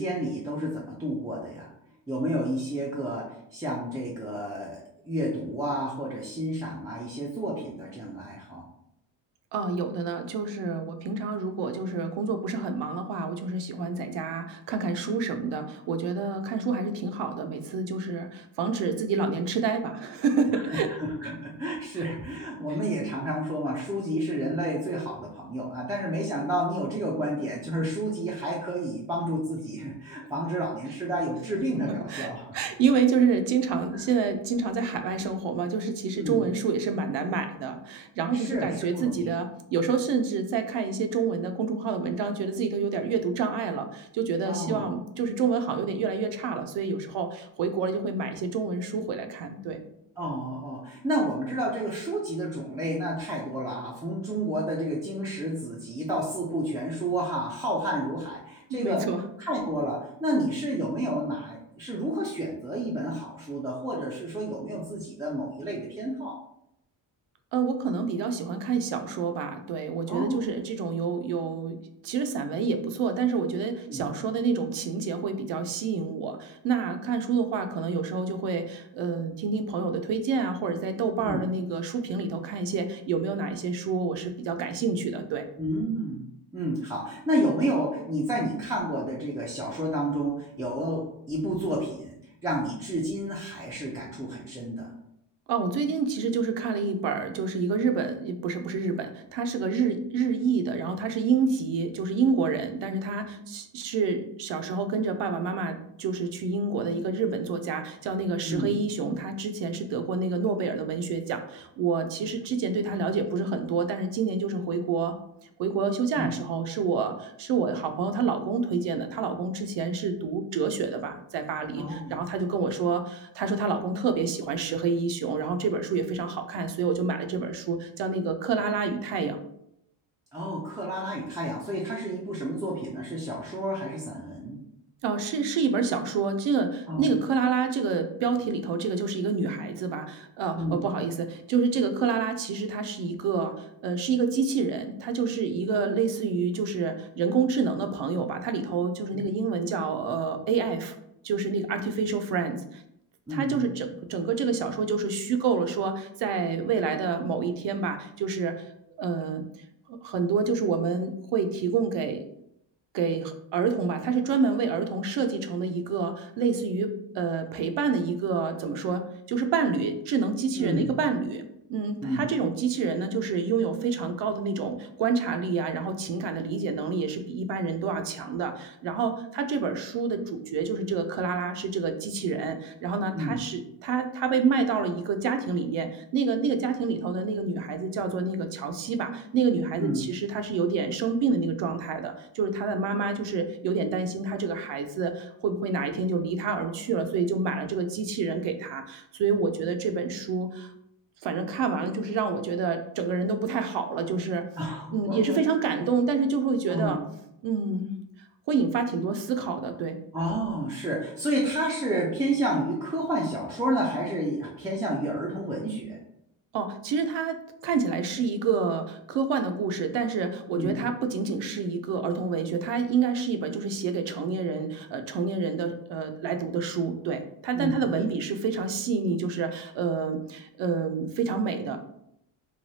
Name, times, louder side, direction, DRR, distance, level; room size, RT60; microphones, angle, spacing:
voice 1, 0.0-1.7 2.1-4.8 5.1-8.7 20.5-32.6 33.9-34.0 36.1-36.5 38.3-39.3 44.4-44.9 50.2-59.0 59.4-66.4 70.1-70.5 73.9-74.1 81.2-81.4 85.6-86.3 86.5-92.1 92.4-94.9 108.4-108.8 116.2-116.4 121.8-122.1 130.3-134.6 136.9-137.1 140.5-140.9 145.7-145.9 149.1-149.3 153.3-153.6 170.6-170.9 172.0-172.3 183.1-183.4 189.7-190.0 204.6-205.4 206.7-207.0 210.1-216.0 220.5-220.8 227.5-227.8, right 1 dB, 10° right, -5 dB, 0.3 m, -30 dB
voice 2, 9.5-20.9 22.0-22.1 31.9-49.8 58.7-59.2 67.5-85.5 95.5-115.1 115.6-129.4 135.0-150.9 151.2-152.8 153.3-158.6 159.0-159.4 159.9-162.3 162.9-171.4 171.7-200.7 201.2-204.5 204.9-207.0 207.4-207.9 208.5-210.0 216.5-231.8, right 5 dB, 60° right, 7 dB, 0.5 m, -28 dB
3.2 x 2.2 x 2.6 m, 0.76 s
cardioid pair, 105°, 49 cm